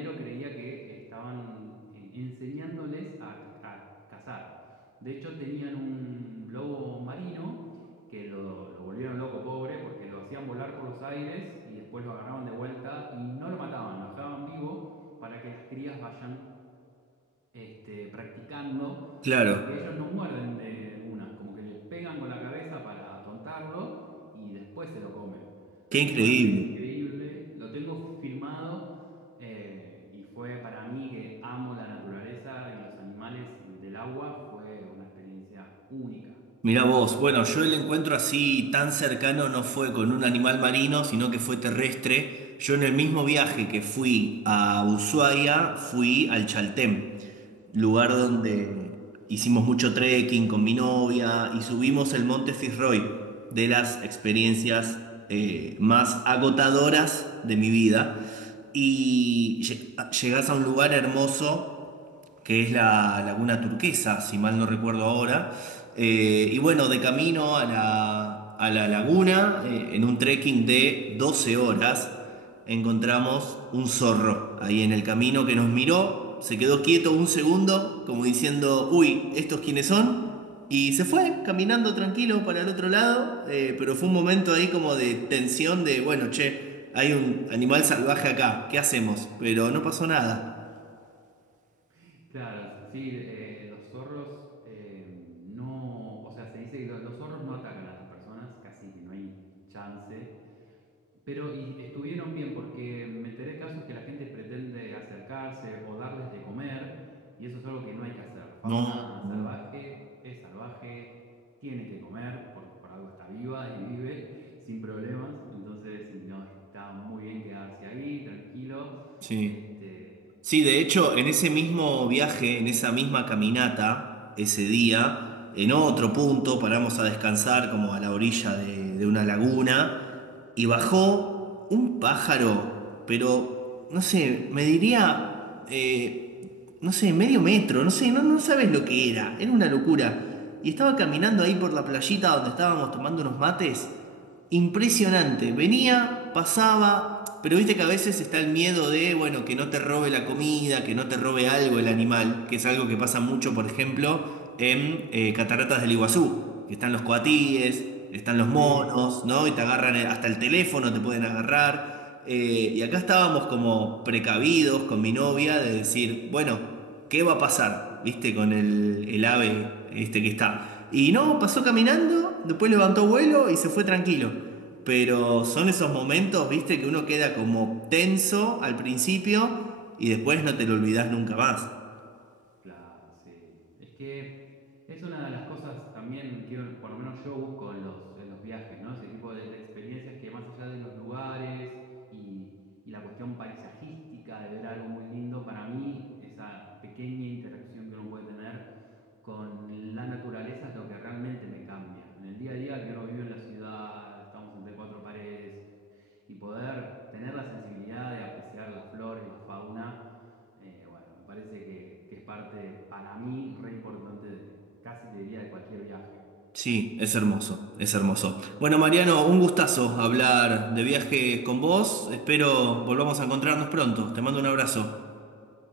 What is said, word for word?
creía que estaban enseñándoles a, a cazar. De hecho tenían un lobo marino que lo, lo volvieron loco, pobre, porque lo hacían volar por los aires y después lo agarraban de vuelta y no lo mataban, lo dejaban vivo para que las crías vayan este, practicando. Claro. Porque ellos no muerden de una, como que les pegan con la cabeza para atontarlo y después se lo comen. ¡Qué increíble! Increíble, lo tengo filmado eh, y fue para mí, que amo la naturaleza y los animales del agua, fue una experiencia única. Mirá vos, bueno, yo el encuentro así tan cercano no fue con un animal marino, sino que fue terrestre. Yo en el mismo viaje que fui a Ushuaia, fui al Chaltén, lugar donde hicimos mucho trekking con mi novia y subimos el Monte Fitzroy, de las experiencias eh, más agotadoras de mi vida. Y llegás a un lugar hermoso que es la Laguna Turquesa, si mal no recuerdo ahora. Eh, y bueno, de camino a la, a la laguna, eh, en un trekking de doce horas, encontramos un zorro ahí en el camino que nos miró, se quedó quieto un segundo, como diciendo, uy, ¿estos quiénes son? Y se fue caminando tranquilo para el otro lado, eh, pero fue un momento ahí como de tensión de, bueno, che, hay un animal salvaje acá, ¿qué hacemos? Pero no pasó nada. Claro, sí, eh, los zorros, eh, no, o sea, se dice que los, los zorros no atacan a las personas, casi que no hay chance, pero y estuvieron bien porque me enteré de casos que la gente pretende acercarse o darles de comer, y eso es algo que no hay que hacer. Fauna no. salvaje es salvaje, tiene que comer, porque por algo está viva y vive sin problemas, entonces no, está muy bien quedarse ahí, tranquilo. Sí. Este... sí, de hecho, en ese mismo viaje, en esa misma caminata, ese día, en otro punto paramos a descansar como a la orilla de, de una laguna y bajó un pájaro, pero no sé, me diría... Eh, no sé, medio metro, no sé, no, no sabes lo que era, era una locura. Y estaba caminando ahí por la playita donde estábamos tomando unos mates, impresionante, venía, pasaba, pero viste que a veces está el miedo de, bueno, que no te robe la comida, que no te robe algo el animal, que es algo que pasa mucho, por ejemplo, en eh, Cataratas del Iguazú, que están los coatíes, están los monos, ¿no? Y te agarran hasta el teléfono, te pueden agarrar. Eh, y acá estábamos como precavidos con mi novia de decir, bueno, ¿qué va a pasar? ¿Viste? Con el, el ave este que está. Y no, pasó caminando, después levantó vuelo y se fue tranquilo. Pero son esos momentos, ¿viste? Que uno queda como tenso al principio y después no te lo olvidás nunca más. Claro, sí. Es que es una de las cosas también que por lo menos yo busco en los, en los viajes, ¿no? Ese tipo de, de experiencias que más allá de los lugares y la cuestión paisajística de ver algo muy lindo, para mí esa pequeña interacción que uno puede tener con la naturaleza es lo que realmente me cambia. En el día a día que uno vive en la ciudad, estamos entre cuatro paredes, y poder tener la sensibilidad de apreciar la flora y la fauna, eh, bueno, me parece que, que es parte, para mí, re importante, de, casi te diría, de cualquier viaje. Sí, es hermoso, es hermoso. Bueno, Mariano, un gustazo hablar de viaje con vos. Espero volvamos a encontrarnos pronto. Te mando un abrazo.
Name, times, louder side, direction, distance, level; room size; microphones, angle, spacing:
voice 1, 0.0-3.8 4.1-4.5 5.0-7.6 8.1-14.8 15.2-16.4 17.5-19.3 19.5-23.9 24.3-25.5 25.9-28.9 29.4-36.4 48.2-48.5 54.4-54.6 91.9-99.3 99.7-100.3 101.3-107.0 107.4-110.0 110.2-111.1 111.6-120.3 120.6-121.1 158.6-158.9 182.6-184.3 184.9-191.7 192.1-192.5 192.9-198.6 199.2-205.6 205.9-210.0 210.6-214.5 214.8-216.1, right 2 dB, 60° right, 0.8 m, -39 dB
voice 2, 19.2-19.6 25.9-26.7 36.6-42.3 42.6-47.1 47.7-48.9 49.3-53.2 53.5-55.0 55.3-61.7 62.5-72.1 72.7-80.3 80.7-90.5 108.6-109.5 119.3-119.6 120.4-124.1 124.4-125.3 125.5-130.1 130.6-131.4 131.7-132.7 133.1-133.5 133.9-135.3 135.7-136.2 136.8-140.2 140.6-143.9 144.5-147.2 147.4-156.4 156.7-157.9 158.1-161.9 162.2-166.7 167.1-174.4 174.9-179.7 180.0-181.7 216.5-225.0, right 5 dB, 35° right, 0.3 m, -24 dB
17.5 x 7.0 x 2.9 m
head